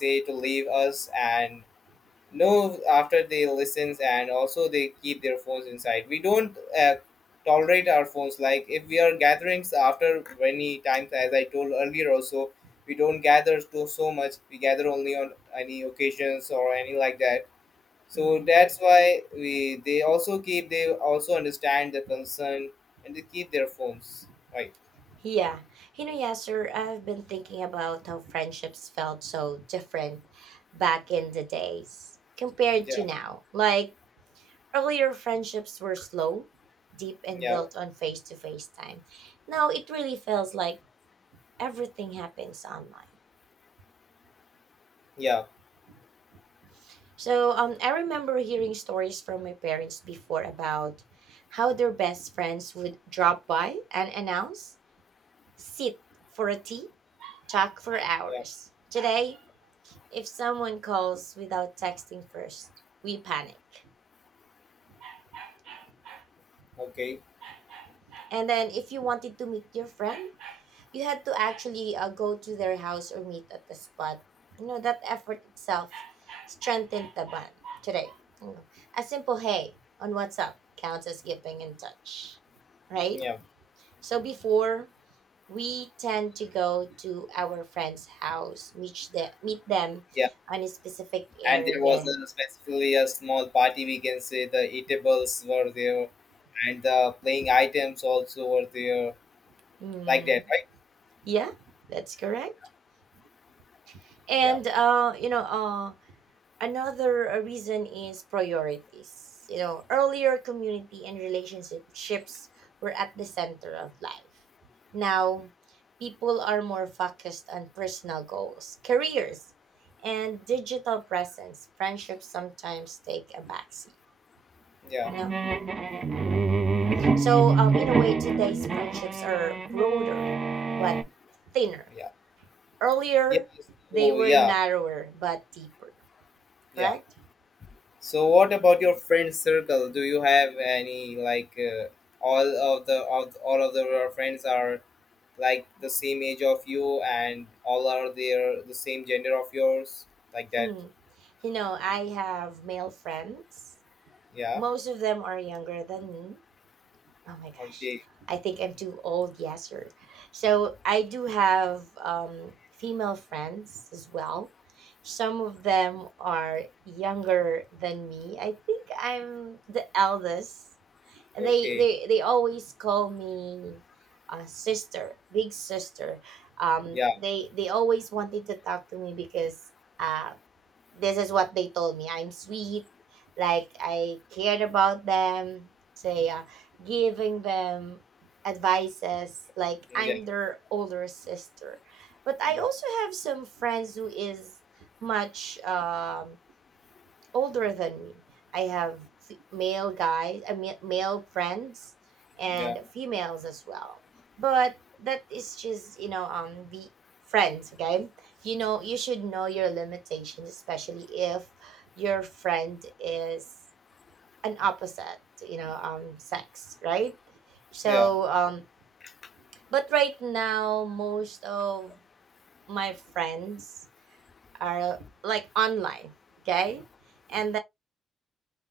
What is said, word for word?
they to leave us, and no, after they listens, and also they keep their phones inside. We don't uh, tolerate our phones. Like if we are gatherings after many times, as I told earlier also, we don't gather to so much. We gather only on any occasions or any like that. So that's why we they also keep they also understand the concern, and they keep their phones, right. Yeah. You know, Yasser, I've been thinking about how friendships felt so different back in the days compared to Yeah. now. Like, earlier friendships were slow, deep, and Yeah. built on face to face time. Now it really feels like everything happens online. Yeah. So um, I remember hearing stories from my parents before about how their best friends would drop by and announce, sit for a tea, talk for Yeah. hours. Today, if someone calls without texting first, we panic. Okay. And then if you wanted to meet your friend, you had to actually uh, go to their house or meet at the spot. You know, that effort itself strengthened the bond. Today, you know, a simple hey on WhatsApp counts as keeping in touch, right? Yeah. So before, we tend to go to our friend's house, meet, the, meet them Yeah. on a specific And there was area. a specifically a small party, we can say. The eatables were there, and the playing items also were there, like that, Mhm. right. Yeah, that's correct. Yeah. And uh, you know, uh, another uh, reason is priorities. You know, earlier community and relationships were at the center of life. Now, people are more focused on personal goals, careers, and digital presence. Friendships sometimes take a backseat. You know, Yeah. so um, in a way, today's friendships are broader but thinner. Yeah. Yeah. Earlier, they So were yeah. narrower but deeper. Yeah. Correct? So what about your friend circle? Do you have any like uh, all of the of all of the your friends are like the same age of you, and all are there the same gender of yours, like that? Hmm. You know, I have male friends. Yeah. Most of them are younger than me. Oh my gosh. Okay. I think I'm too old, yes, sir. So I do have um, female friends as well. Some of them are younger than me. I think I'm the eldest. They Okay. they they always call me a sister, big sister. Um, Yeah. they they always wanted to talk to me because uh, this is what they told me. I'm sweet, like I cared about them, say uh, giving them advices, like Yeah. I'm their older sister. But I Yeah. also have some friends who is much um older than me. I have f- male guys, I mean male friends Yeah. and females as well. But that is just, you know, um the friends, okay? You know, you should know your limitations, especially if your friend is an opposite, you know, um sex, right? Yeah. So um but right now most of my friends are like online, okay? And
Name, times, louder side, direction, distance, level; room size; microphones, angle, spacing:
voice 1, 0.0-1.6 2.3-7.0 7.5-12.5 12.9-17.4 18.2-22.7 23.0-24.2 24.5-24.7 32.9-33.0 37.3-37.7 45.2-45.5 58.3-58.4 66.8-67.2 83.2-83.4 90.2-90.3 91.4-96.1 96.5-99.1 100.1-100.6 104.4-104.6 124.9-125.1 133.9-134.5 136.8-137.0 138.0-141.9 142.2-144.8 145.4-149.9 150.3-150.7 154.4-154.6 157.6-158.0 171.4-171.8 176.9-177.1 189.9-190.2 202.6-202.8 217.8-218.1, left 4 dB, 40° left, 0.4 m, -25 dB
voice 2, 18.1-18.7 25.2-28.7 29.0-31.8 32.4-33.9 34.7-36.5 36.9-40.8 41.6-43.0 47.2-50.9 51.3-54.7 55.8-55.9 56.4-56.9 57.2-59.4 60.1-62.7 63.0-63.5 65.0-66.2 67.4-70.6 70.9-74.2 74.6-75.4 75.7-78.1 78.4-78.6 78.9-79.7 80.0-82.4 82.9-83.2 84.0-84.9 85.5-90.0 90.5-92.1 99.8-100.4 101.2-101.6 101.9-102.5 104.3-105.9 106.6-109.0 109.5-112.4 112.8-114.2 114.9-115.5 116.0-119.4 120.0-123.8 125.1-125.4 127.0-130.3 130.7-131.0 131.5-131.8 132.8-133.5 133.9-135.9 136.8-137.0 150.6-150.9 151.4-153.4 154.5-156.4 157.3-157.9 158.3-162.5 162.8-164.5 164.8-170.5 171.3-173.8 174.3-179.6 180.0-180.3 181.0-182.8 183.4-185.7 186.0-188.0 188.4-194.5 195.0-196.4 197.3-198.1 198.5-199.1 199.5-201.8 202.4-204.0 204.4-206.9 207.3-208.1 208.4-213.4 214.4-217.1 217.7-218.6 219.7-221.9 222.7-223.6 224.6-226.1 226.5-226.8 227.3-227.6, right 8 dB, 85° right, 0.7 m, -30 dB
sound 1, 125.1-131.0, right 4 dB, 40° right, 0.4 m, -26 dB
2.5 x 2.1 x 3.7 m
cardioid pair, 90°, 0 cm